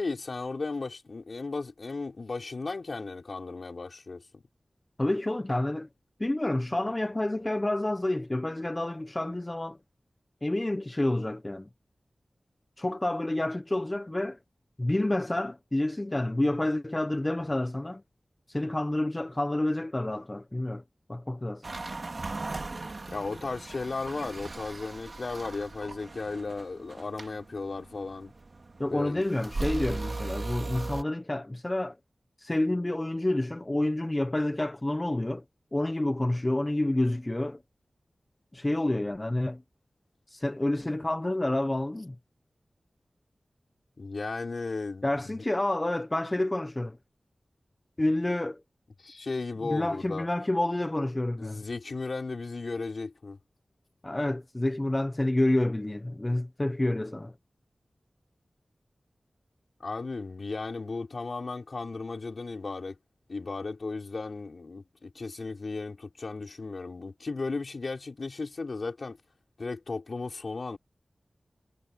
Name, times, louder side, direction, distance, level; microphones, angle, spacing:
voice 1, 0.0-4.4 22.7-22.8 23.1-28.3 28.9-29.2 44.0-45.4 49.0-50.3 51.4-53.4 59.8-63.0 63.3-69.2 69.6-70.8, left 3 dB, 65° left, 5.7 m, -35 dB
voice 2, 5.0-5.9 6.2-9.8 10.4-11.7 12.8-14.4 14.8-18.0 18.5-20.8 21.1-21.6 28.8-32.0 32.4-35.4 35.7-37.6 38.5-39.6 40.3-42.2 45.0-47.0 48.0-48.6 49.6-51.6 54.0-57.3, left 1 dB, 25° left, 0.8 m, -29 dB
sound 1, 21.6-31.0, right 3 dB, 55° right, 2.2 m, -38 dB
wide cardioid pair, 65°, 0 cm